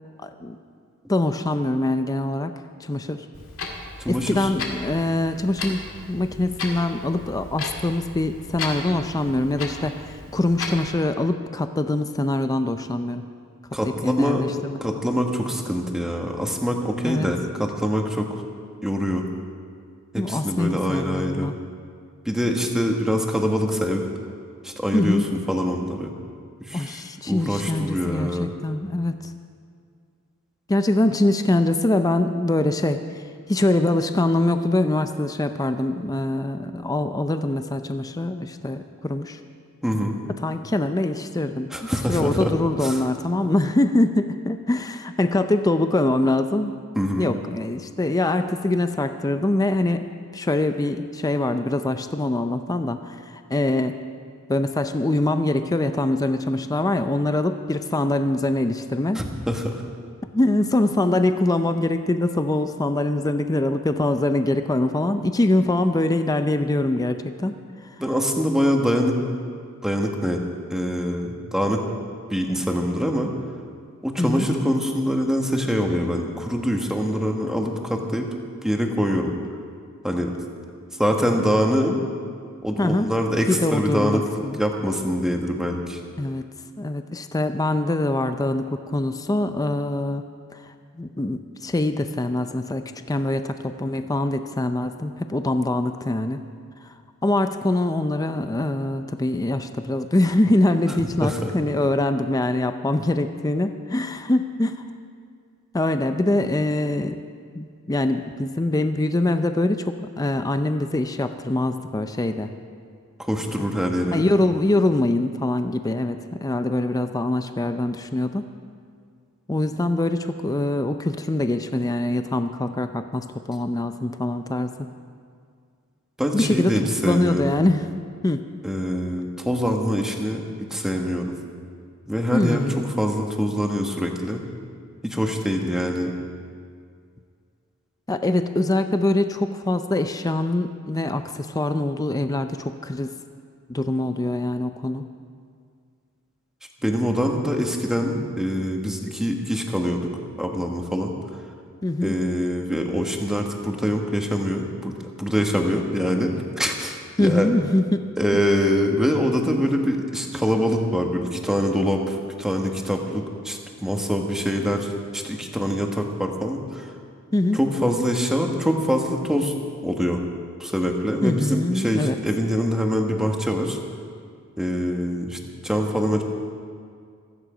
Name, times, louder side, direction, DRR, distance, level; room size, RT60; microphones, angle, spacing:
voice 1, 0.2-0.6 1.1-2.5 2.8-3.3 4.1-13.2 14.0-14.8 17.0-17.3 20.2-21.5 24.9-25.2 26.7-29.3 30.7-33.2 33.5-39.4 40.4-46.7 47.2-54.0 54.5-59.2 60.3-67.5 67.8-68.0 74.2-74.5 82.8-83.1 83.5-84.6 86.2-86.5 86.8-90.2 90.5-96.4 97.2-104.8 105.7-107.2 107.5-112.5 114.1-118.5 119.5-124.7 126.3-126.7 127.0-127.9 128.2-128.5 132.3-133.0 138.1-143.2 143.7-145.1 151.8-152.2 157.2-158.1 167.3-167.6 171.2-172.1, left 2 dB, 15° left, 8 dB, 0.5 m, -23 dB
Clock, 3.3-10.9, left 3 dB, 65° left, 2.1 m, -35 dB
voice 2, 4.0-4.5 13.7-14.4 14.8-18.4 18.8-19.2 20.1-21.5 22.2-24.1 24.6-26.1 26.6-27.0 27.3-28.5 39.8-40.2 41.7-42.5 42.8-43.0 46.9-47.3 59.1-59.8 68.0-69.2 69.8-70.4 70.7-71.8 72.3-73.3 74.0-78.3 78.6-79.3 80.0-80.3 81.0-82.0 82.6-84.2 84.6-86.0 101.2-101.5 113.2-114.2 126.2-127.5 128.6-131.3 132.1-132.7 133.0-134.4 135.0-136.1 146.8-150.1 150.3-151.1 152.0-154.9 155.2-157.5 158.2-166.9 167.5-169.5 169.8-170.2 170.6-173.8 174.6-176.2, equal, ahead, 1 dB, 1.4 m, -24 dB
16.0 x 14.0 x 5.0 m, 2.2 s
head